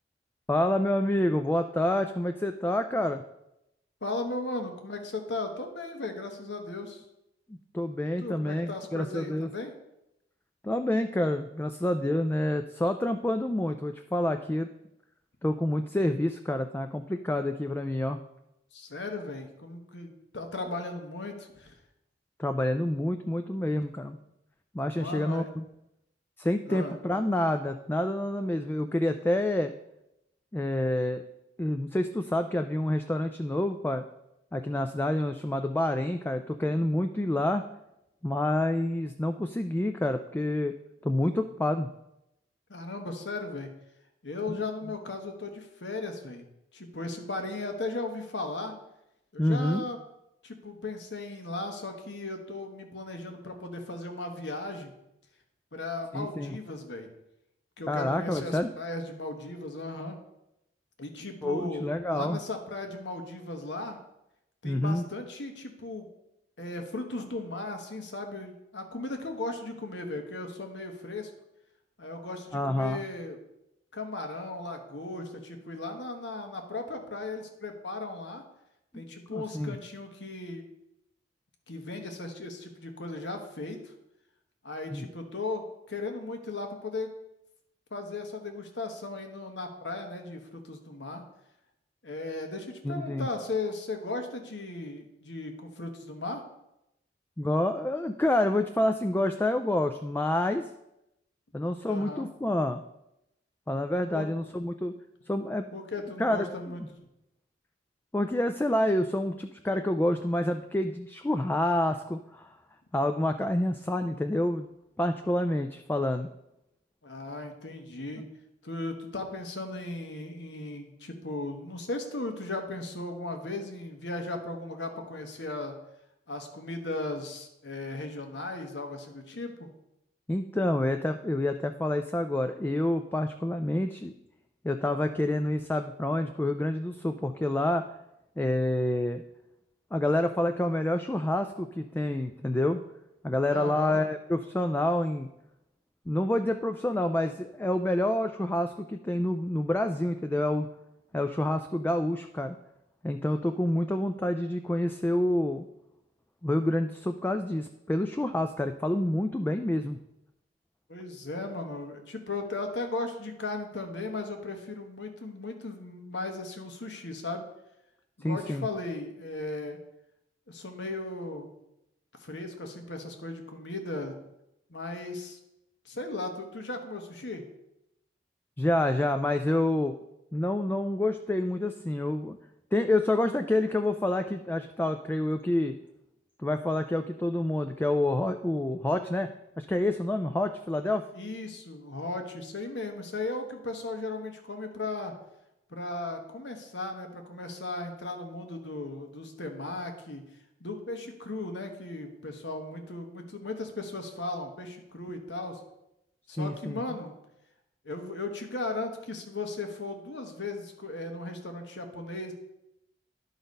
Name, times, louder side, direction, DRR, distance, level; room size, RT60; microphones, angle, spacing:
voice 1, 0.5-3.2 7.7-9.5 10.6-14.7 15.4-18.2 22.4-24.2 24.7-25.6 26.4-29.7 30.5-31.3 31.6-34.0 34.5-37.7 38.2-40.7 41.0-41.9 44.5-44.6 49.4-49.9 56.1-56.6 57.9-58.7 61.4-62.4 64.6-65.1 72.5-73.0 79.3-79.8 84.9-85.1 92.8-93.3 97.4-100.7 101.5-102.8 103.7-104.9 105.3-105.7 106.2-106.5 108.1-112.5 112.9-114.7 115.0-116.3 130.3-134.1 134.6-137.9 138.4-139.2 139.9-142.8 143.2-145.3 146.1-150.7 151.1-152.6 153.0-155.6 156.4-160.0 168.2-168.6 178.6-180.0 180.3-182.4 182.7-185.8 186.4-189.3 189.6-191.0 206.4-206.8, left 1 dB, 10° left, 7 dB, 0.3 m, -28 dB
voice 2, 4.0-7.0 8.2-9.7 18.7-21.7 24.9-25.5 26.7-27.0 42.7-43.7 44.2-46.4 46.7-48.7 49.3-50.0 50.4-54.9 55.7-57.1 57.8-60.1 61.0-64.0 64.6-66.1 66.6-71.3 72.0-73.4 73.9-78.4 78.9-80.6 81.7-83.9 84.6-87.1 87.9-91.2 92.0-96.4 101.9-102.3 104.1-104.3 105.7-106.8 117.0-118.2 118.6-125.7 126.3-129.7 135.1-135.4 143.5-144.0 160.9-167.4 168.2-169.8 170.5-171.5 172.2-174.1 174.7-175.4 175.8-177.4 191.1-195.1 195.7-200.2 200.6-205.6 206.3-207.2 207.8-212.3, left 2 dB, 80° left, 5 dB, 1.3 m, -36 dB
11.5 x 4.0 x 5.3 m, 0.85 s
head